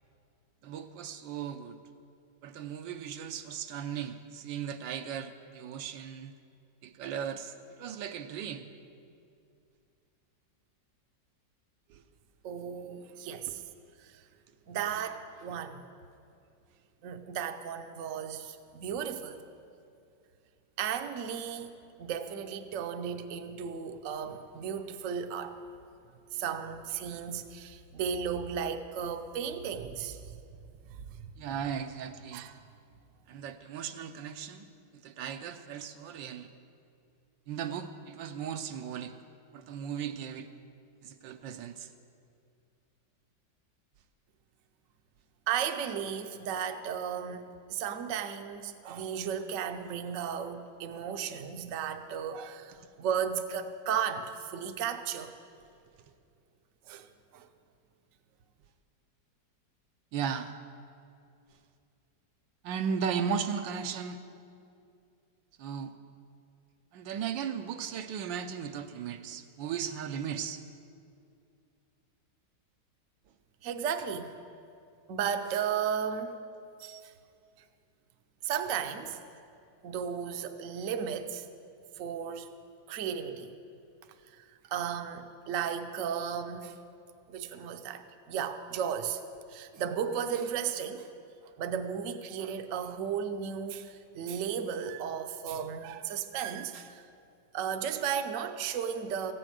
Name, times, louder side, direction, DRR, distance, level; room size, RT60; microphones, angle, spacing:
voice 1, 0.6-1.8 2.4-6.3 6.8-8.7 11.9-12.0 13.3-13.7 14.5-14.6 31.4-32.4 33.3-34.7 34.9-36.5 37.5-39.1 39.5-40.5 41.0-41.9 52.7-52.9 56.0-56.1 60.1-60.6 62.6-64.2 65.6-65.9 66.9-70.6, right 7 dB, 80° right, 8 dB, 1.4 m, -36 dB
voice 2, 12.4-13.6 14.0-14.2 14.7-15.8 17.0-19.4 20.8-21.7 22.0-25.6 26.3-30.3 30.9-31.1 32.3-32.6 45.5-55.3 56.9-57.1 57.3-57.5 73.6-74.4 75.1-76.4 76.8-77.1 78.4-79.2 79.8-81.5 82.0-82.5 82.9-83.5 84.3-86.8 87.3-89.2 89.5-91.1 91.6-97.1 97.5-99.3, right 8 dB, 60° right, 7 dB, 0.9 m, -35 dB
14.5 x 6.2 x 9.1 m, 2.5 s
omnidirectional pair, 2.0 m